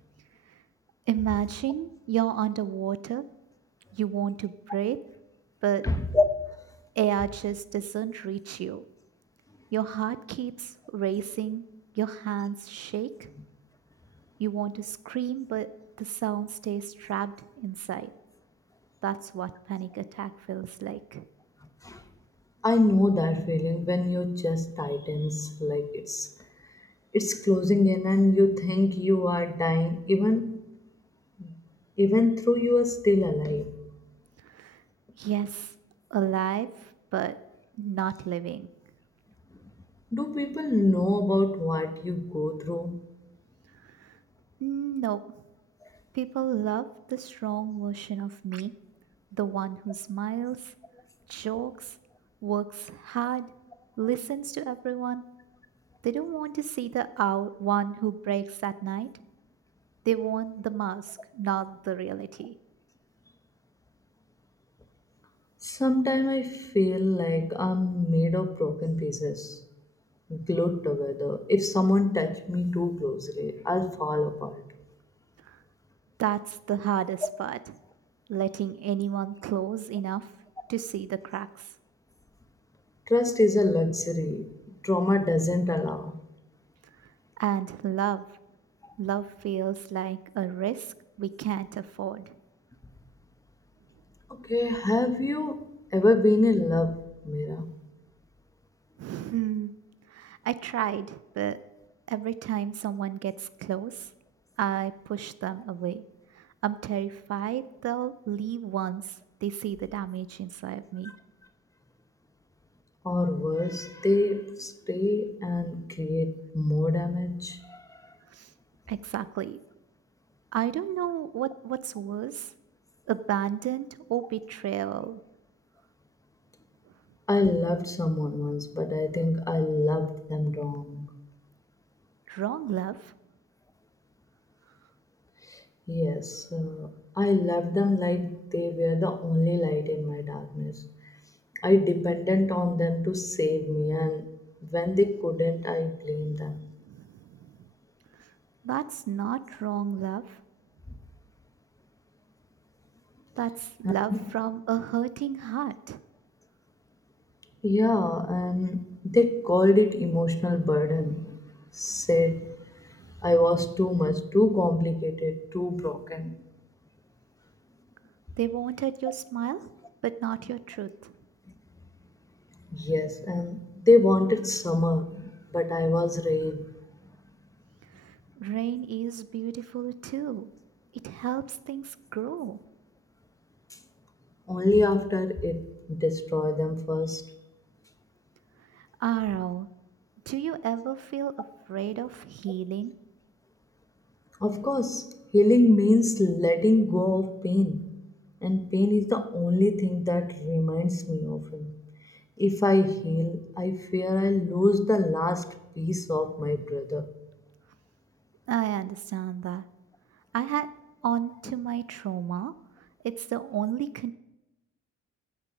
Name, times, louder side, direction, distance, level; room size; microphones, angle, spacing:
voice 1, 1.1-3.2 3.9-5.0 5.6-5.9 7.0-8.8 9.7-11.6 12.0-13.3 14.4-15.7 16.0-17.3 17.6-18.1 19.0-21.2 34.4-34.8 35.2-35.7 36.1-37.3 37.8-38.7 44.0-44.1 44.6-45.2 46.1-48.7 49.4-50.7 51.3-51.9 52.4-53.5 54.0-55.2 56.0-59.1 60.1-62.5 75.5-75.6 76.2-77.6 78.3-80.3 80.7-81.7 87.4-88.2 89.0-92.3 99.0-99.7 100.1-101.6 102.1-104.1 104.6-106.0 106.3-111.1 118.3-118.5 118.9-119.6 120.5-122.5 123.1-125.2 132.3-133.1 146.9-147.0 148.6-150.4 153.4-156.0 168.4-169.7 170.0-171.1 178.0-180.5 181.0-182.6 188.7-189.7 190.3-191.3 191.7-192.9 208.5-209.7 210.3-210.7 211.0-212.5 213.2-214.1, right 11 dB, 55° right, 0.4 m, -31 dB
voice 2, 5.8-6.3 21.8-22.0 22.6-26.3 26.7-26.8 27.1-30.6 31.4-31.6 32.0-33.8 40.1-43.1 65.6-69.6 70.3-74.6 83.1-86.2 94.3-97.0 97.2-97.6 113.0-118.0 127.3-131.1 135.4-140.8 141.6-144.3 144.6-146.6 153.8-154.2 157.6-161.4 161.7-162.5 162.8-162.9 163.2-166.4 172.7-176.6 184.5-187.2 194.4-197.9 198.4-201.8 202.1-207.1, left 2 dB, 10° left, 0.9 m, -25 dB
15.0 x 5.2 x 6.0 m
cardioid pair, 90°, 30 cm